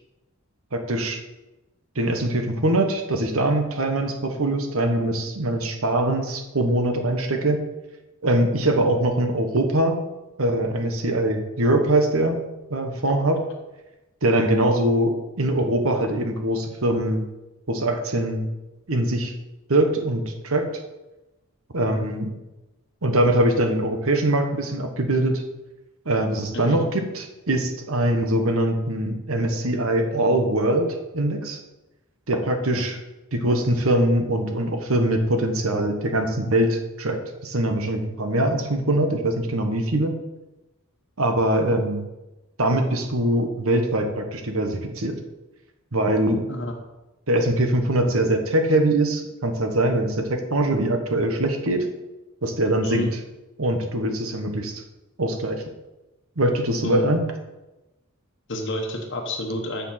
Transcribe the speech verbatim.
praktisch den S und P fünfhundert, dass ich da einen Teil meines Portfolios, Teil meines, meines Sparens pro Monat reinstecke. Ähm, ich aber auch noch einen Europa, äh, M S C I Europe heißt der, äh, Fonds habe, der dann genauso in Europa halt eben große Firmen, große Aktien in sich birgt und trackt. Ähm, und damit habe ich dann den europäischen Markt ein bisschen abgebildet. Äh, was es dann noch gibt, ist einen sogenannten M S C I All World Index, der praktisch die größten Firmen und, und auch Firmen mit Potenzial der ganzen Welt trackt. Das sind aber schon ein paar mehr als fünfhundert, ich weiß nicht genau wie viele. Aber ähm, damit bist du weltweit praktisch diversifiziert. Weil der S und P fünfhundert sehr, sehr tech-heavy ist, kann es halt sein, wenn es der Tech-Branche wie aktuell schlecht geht, dass der dann sinkt und du willst es ja möglichst ausgleichen. Leuchtet das soweit ein? Das leuchtet absolut ein.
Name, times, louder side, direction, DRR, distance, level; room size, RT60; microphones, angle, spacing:
voice 1, 0.7-1.2 1.9-7.6 8.2-10.0 10.4-13.4 14.2-17.2 17.7-18.5 18.9-19.3 19.7-20.7 21.7-22.3 23.0-25.4 26.0-31.6 32.3-33.0 33.3-40.2 41.2-42.0 42.6-45.2 45.9-46.4 47.3-51.8 52.4-53.1 53.6-54.8 55.2-55.6 56.4-57.3, right 1 dB, 80° right, 5 dB, 1.2 m, -22 dB
voice 2, 21.8-22.2 26.5-26.8 32.7-32.8 41.6-41.8 46.5-46.7 52.8-53.1 56.8-57.1 58.5-59.9, left 1 dB, 60° left, 1 dB, 1.1 m, -30 dB
7.1 x 7.1 x 5.7 m, 1.0 s
head